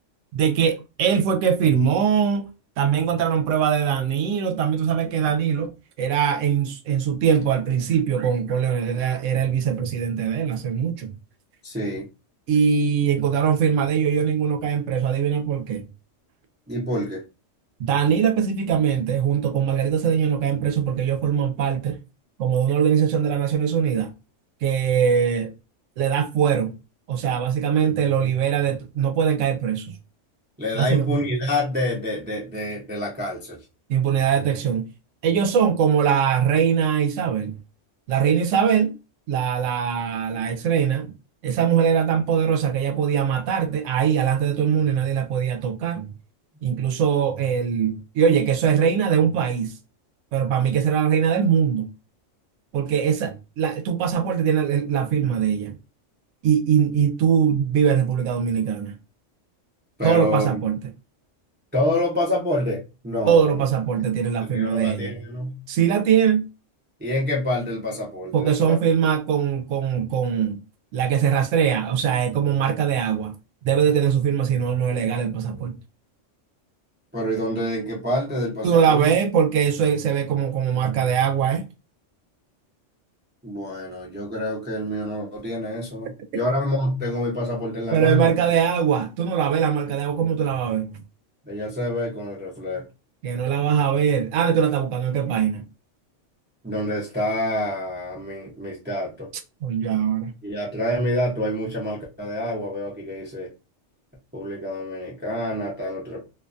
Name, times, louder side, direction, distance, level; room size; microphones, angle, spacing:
voice 1, 0.3-2.4 2.8-5.7 6.0-11.1 12.5-15.8 17.8-22.0 22.4-24.1 24.6-25.5 26.0-26.7 27.1-30.0 30.7-31.2 33.9-34.9 35.2-37.6 38.1-38.9 39.3-41.1 41.4-46.1 46.6-49.7 50.3-51.9 52.7-55.8 56.4-58.9 60.0-60.8 63.3-65.1 65.7-66.5 68.3-70.6 70.9-73.3 73.6-75.7 78.6-81.7 87.9-91.0 93.2-95.6 99.6-100.3, right 7 dB, 80° right, 0.9 m, -21 dB
voice 2, 11.6-12.1 16.7-17.2 30.6-33.6 60.0-60.6 61.7-63.6 64.4-65.6 67.0-68.8 77.1-79.1 83.4-88.3 91.5-92.8 96.6-99.3 100.4-103.5 104.3-106.3, left 1 dB, 15° right, 0.4 m, -27 dB
2.5 x 2.2 x 2.5 m
omnidirectional pair, 1.3 m